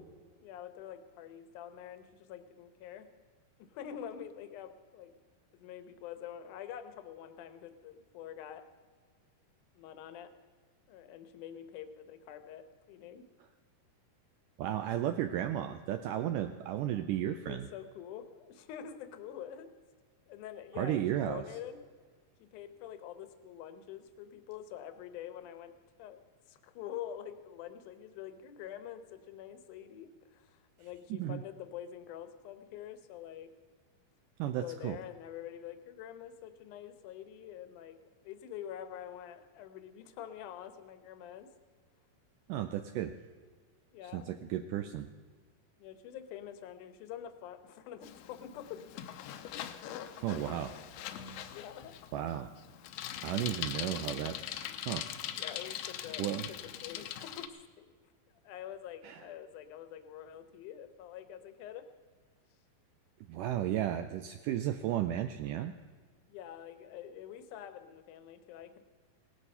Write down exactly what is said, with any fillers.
Yeah, with their like parties down there, and she just like didn't care. Like let me like have like as many people as I want. I got in trouble one time because the floor got mud on it, and she made me pay for the carpet cleaning. Wow, I love your grandma. That's I want to I wanted to be your friend. So cool. She was the coolest. And then yeah, party at your house. Donated, she paid for like all the school lunches for people. So every day when I went to school, like the lunch ladies were like, "Your grandma is such a nice lady." And like she funded the Boys and Girls Club here, so like oh, that's cool. There and everybody would be like, "Your grandma is such a nice lady," and like basically wherever I went, everybody would be telling me how awesome my grandma is. Oh, that's good. Yeah. Sounds like a good person. Yeah, she was like famous around here. She was on the front, front of the phone book. Oh wow. Yeah. Wow. I don't even know how that. Huh. Yeah, it was such a, well, such a thing. I was like, I was like, I was like royalty. It felt like as a kid. Wow. Yeah. It's it's a full-on mansion. Yeah.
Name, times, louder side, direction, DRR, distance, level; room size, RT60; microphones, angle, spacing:
voice 1, 0.4-3.1 3.6-5.1 5.5-8.7 9.7-10.3 10.9-13.3 17.2-19.7 20.3-21.8 22.4-25.7 26.0-26.2 26.5-33.5 34.4-41.5 43.9-44.3 45.8-48.9 51.5-51.9 55.3-57.9 58.3-61.9 66.3-68.8, left 10 dB, 70° left, 9 dB, 2.3 m, -46 dB
voice 2, 14.6-17.7 20.7-21.4 31.1-31.4 34.4-35.0 42.5-43.1 44.1-45.1 50.1-50.7 52.1-52.5 53.2-55.1 56.2-56.5 59.0-59.2 63.3-65.7, right 11 dB, 80° right, 9 dB, 1.9 m, -34 dB
Bicycle, 48.0-57.5, left 11 dB, 85° left, 2.7 m, -42 dB
18.0 x 13.0 x 5.6 m, 1.5 s
omnidirectional pair, 4.4 m